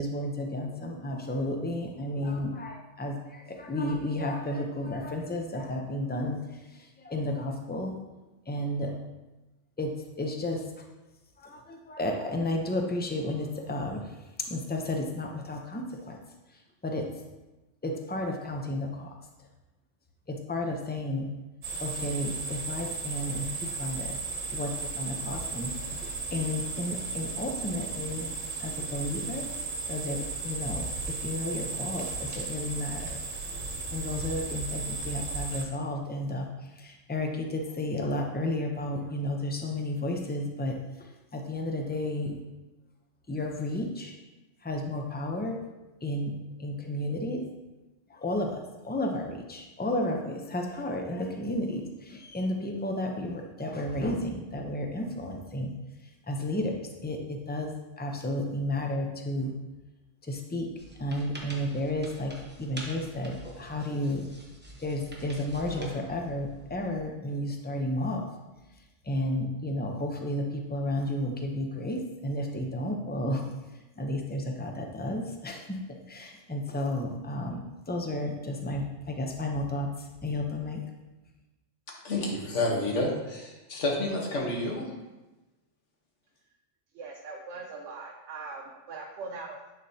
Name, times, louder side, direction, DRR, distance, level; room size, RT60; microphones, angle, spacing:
voice 1, 0.0-6.4 7.0-7.9 8.5-8.9 9.8-10.6 11.4-14.0 14.5-16.2 16.8-17.0 17.8-19.1 20.3-21.3 21.8-23.5 23.8-24.2 24.5-28.3 28.6-29.5 29.9-33.2 33.9-36.5 36.8-40.7 41.3-42.3 43.3-44.1 44.6-45.6 46.0-46.3 46.6-47.4 48.1-55.7 56.3-59.5 60.3-60.7 61.0-62.3 62.6-64.2 64.8-68.2 69.1-73.4 74.0-75.8 76.1-77.6 77.9-79.9 80.2-80.8, left 1 dB, 15° left, 2 dB, 0.3 m, -32 dB
sound 1, 21.6-35.6, right 4 dB, 85° right, 1.3 m, -35 dB
sound 2, 60.8-67.1, right 1 dB, 10° right, 0.7 m, -45 dB
voice 2, 82.0-84.9, left 2 dB, 70° left, -2 dB, 1.5 m, -29 dB
voice 3, 86.9-89.7, right 4 dB, 70° right, 0 dB, 1.0 m, -41 dB
9.6 x 4.1 x 2.8 m, 1.1 s
omnidirectional pair, 1.3 m